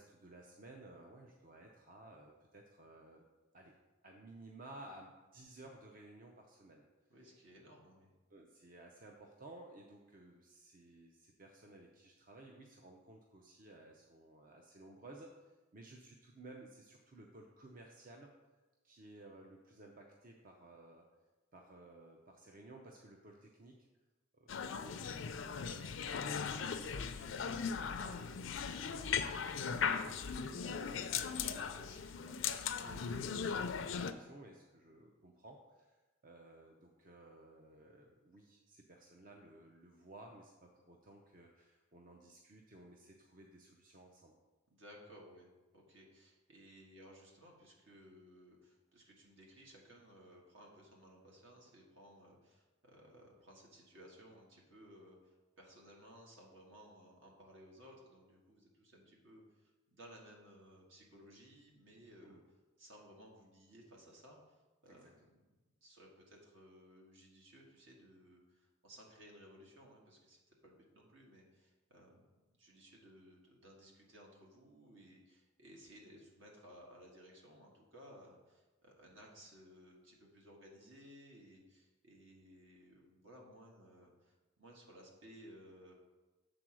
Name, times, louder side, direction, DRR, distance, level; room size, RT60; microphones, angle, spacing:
voice 1, 0.0-3.3 3.5-3.8 4.0-6.8 7.2-7.4 8.3-21.1 21.5-23.9 24.3-44.4 62.2-62.4 64.9-65.3, right 2 dB, 45° right, 1 dB, 0.6 m, -57 dB
voice 2, 7.1-8.1 29.5-30.0 44.7-62.4 62.8-65.3 65.8-72.3 72.6-85.9, equal, 70° right, -1 dB, 1.7 m, -59 dB
sound 1, 24.5-34.1, left 6 dB, 70° left, 0.4 m, -38 dB
7.8 x 3.8 x 6.1 m, 1.2 s
head